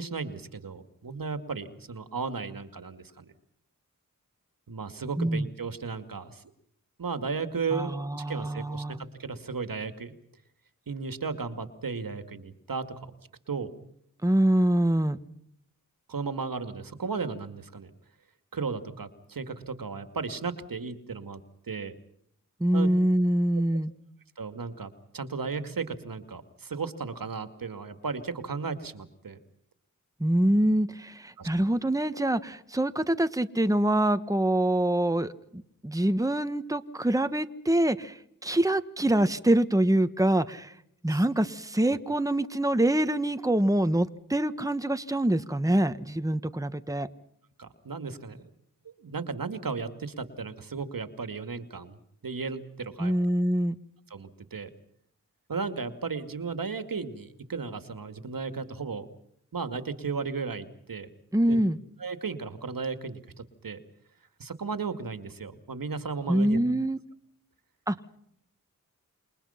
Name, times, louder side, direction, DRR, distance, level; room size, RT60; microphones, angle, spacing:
voice 1, 0.0-3.3 4.7-6.4 7.0-10.1 10.9-13.1 13.5-13.7 16.1-17.9 18.5-21.4 21.7-22.0 22.7-22.9 24.4-29.4 31.4-31.5 41.1-41.2 41.9-42.0 47.6-48.5 49.0-53.1 54.1-54.7 55.5-59.1 59.5-61.1 61.5-61.6 62.0-63.8 64.4-66.6, right 5 dB, 80° right, 10 dB, 2.3 m, -35 dB
voice 2, 5.2-5.5 7.7-9.0 14.2-15.2 22.6-23.9 30.2-40.7 41.0-47.1 53.0-53.8 61.3-61.8 66.3-67.0 67.9-68.0, right 1 dB, 10° right, 10 dB, 1.4 m, -25 dB
28.0 x 22.0 x 5.8 m, 0.72 s
wide cardioid pair, 55°, 34 cm